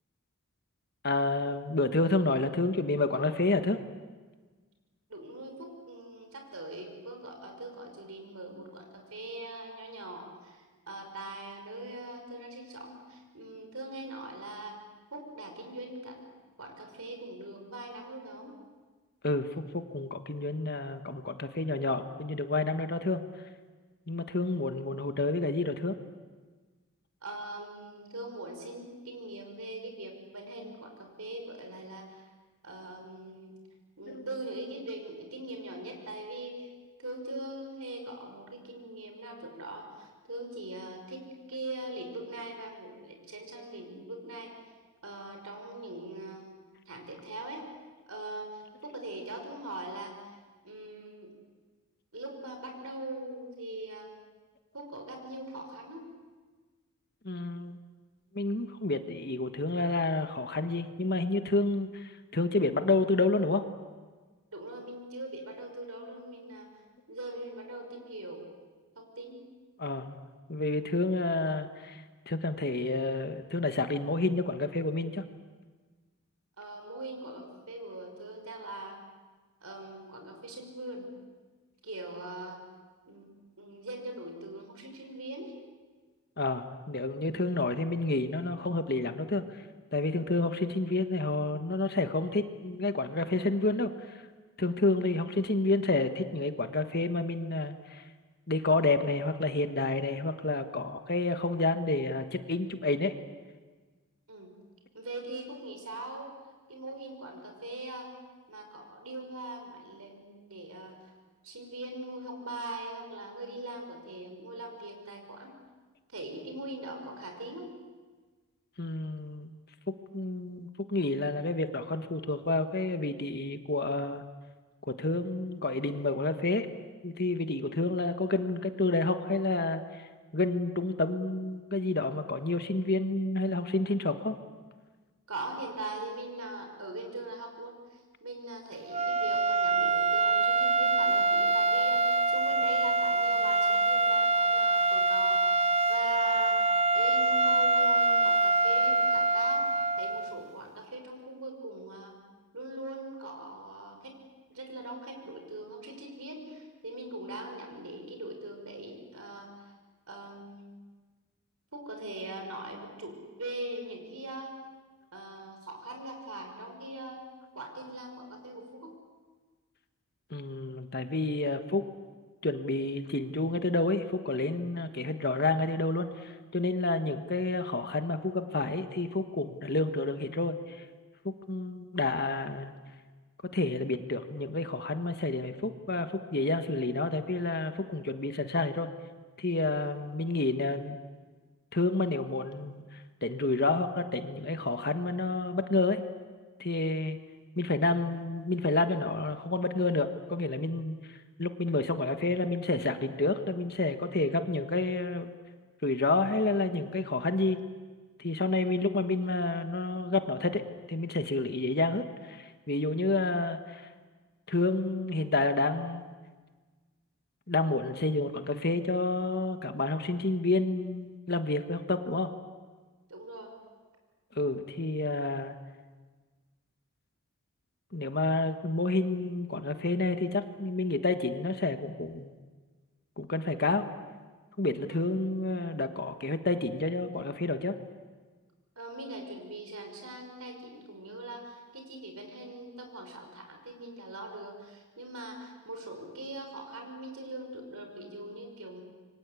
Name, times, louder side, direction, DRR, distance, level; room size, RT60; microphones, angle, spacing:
voice 1, 1.0-3.8 19.2-23.2 24.1-26.0 34.1-34.2 57.2-57.8 58.3-63.7 69.8-70.2 70.5-75.2 86.4-89.4 89.9-93.9 94.6-98.0 98.5-103.2 118.8-119.5 120.1-124.2 124.9-126.7 127.0-129.8 130.3-134.4 170.3-171.9 172.4-180.8 181.5-182.7 183.5-188.9 189.4-191.0 191.7-196.0 196.6-197.2 197.6-200.9 201.4-205.3 205.8-207.6 208.2-210.6 210.9-213.8 214.5-216.1 217.5-222.3 224.3-225.5 227.9-232.3 233.2-233.9 234.6-237.7, left 2 dB, 45° left, 9 dB, 1.5 m, -29 dB
voice 2, 5.1-14.8 15.1-16.2 16.6-18.5 19.5-19.6 27.2-32.3 32.6-33.5 34.0-36.7 37.0-44.5 45.0-46.5 46.9-47.7 48.1-50.3 50.6-51.3 52.1-54.1 54.7-56.1 64.5-66.7 67.1-68.5 69.0-69.4 76.6-79.0 79.6-81.1 81.8-82.6 83.1-85.5 104.3-104.5 104.9-106.3 106.7-108.1 108.5-111.0 111.4-115.5 116.1-117.7 135.3-149.7 149.9-152.1 152.5-154.2 154.5-159.7 160.1-160.7 161.7-164.5 165.1-167.2 167.5-168.9 223.1-223.5 234.9-235.1 238.8-248.8, right 1 dB, 80° right, 4 dB, 5.9 m, -41 dB
sound 1, 138.9-150.4, right 2 dB, 30° right, 0.7 m, -25 dB
27.0 x 24.0 x 8.5 m, 1.3 s
head